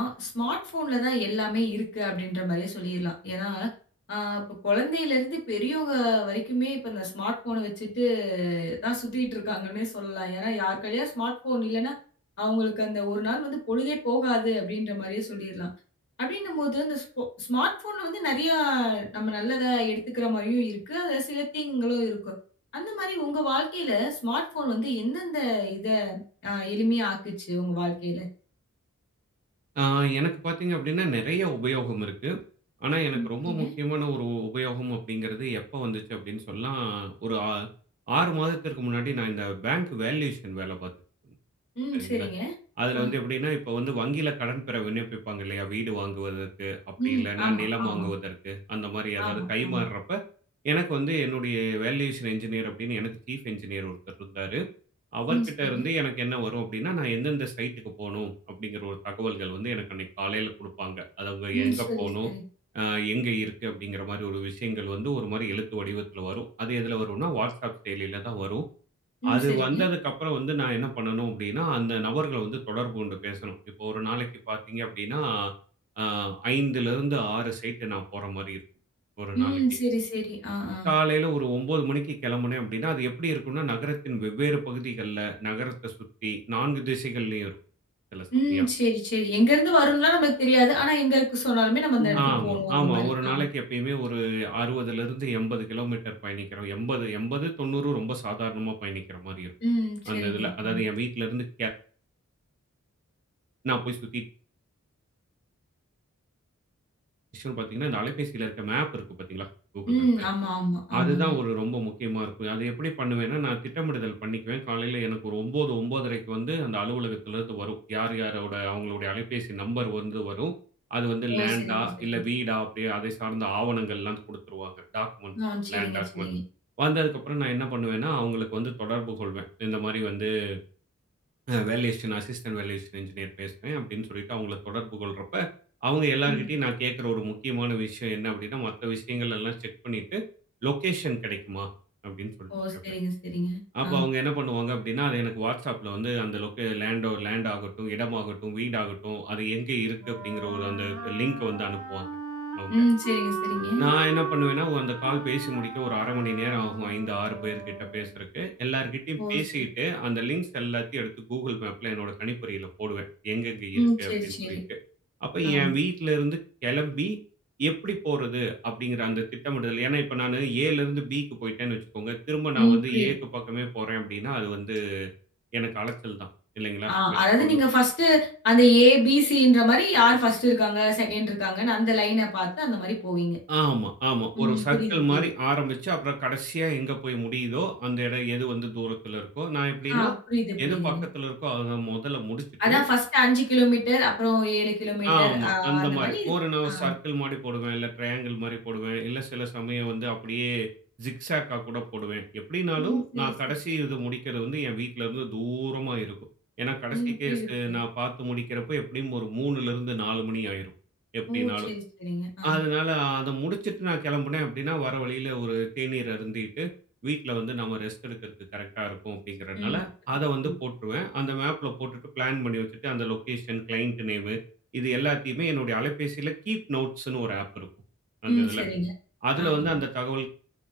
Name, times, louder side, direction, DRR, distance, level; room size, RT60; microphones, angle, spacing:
voice 1, 0.0-3.7 4.1-11.9 12.4-15.7 16.2-22.3 22.7-28.3 33.1-33.7 41.8-42.5 42.9-43.1 47.0-48.1 49.2-49.8 55.3-55.9 61.5-62.4 69.2-69.9 79.3-80.9 88.3-93.4 99.6-100.8 109.9-111.3 121.3-121.9 125.3-126.4 136.3-136.5 142.5-144.0 152.7-153.9 159.2-159.6 163.7-164.6 165.4-165.7 172.5-173.1 176.9-183.4 184.4-185.3 189.9-191.0 192.6-196.3 196.6-196.9 202.8-203.3 206.9-207.8 211.3-212.6 219.5-219.8 220.4-220.5 228.3-228.9 229.4-229.8, equal, 50° left, 0 dB, 0.8 m, -26 dB
voice 2, 29.8-32.4 32.8-37.7 38.1-40.9 41.9-42.3 42.8-46.8 47.0-50.2 50.6-54.7 55.1-62.3 62.7-68.6 69.2-75.5 76.0-78.6 79.2-79.6 80.8-85.9 86.2-87.5 88.1-88.7 92.1-99.5 100.1-101.7 103.6-104.2 107.3-109.0 109.3-109.5 109.7-110.3 110.9-120.5 120.9-125.3 125.7-126.3 126.8-130.6 131.5-135.5 135.8-139.5 139.8-140.2 140.6-141.7 142.0-142.5 143.7-152.1 152.6-152.7 153.8-164.6 165.2-167.2 167.6-175.1 175.5-176.3 176.6-176.9 177.4-177.6 183.5-190.1 190.6-192.8 195.0-200.7 201.0-206.2 206.6-210.7 211.1-211.7 212.4-216.7 217.0-224.4 224.7-227.7 228.2-228.6 229.2-230.3, right 3 dB, 40° right, 4 dB, 0.4 m, -29 dB
sound 1, 92.0-93.0, left 3 dB, 80° left, 0.6 m, -34 dB
Wind instrument woodwind instrument, 150.0-158.2, right 5 dB, 75° right, 0.6 m, -36 dB
3.0 x 2.0 x 2.3 m, 0.40 s
head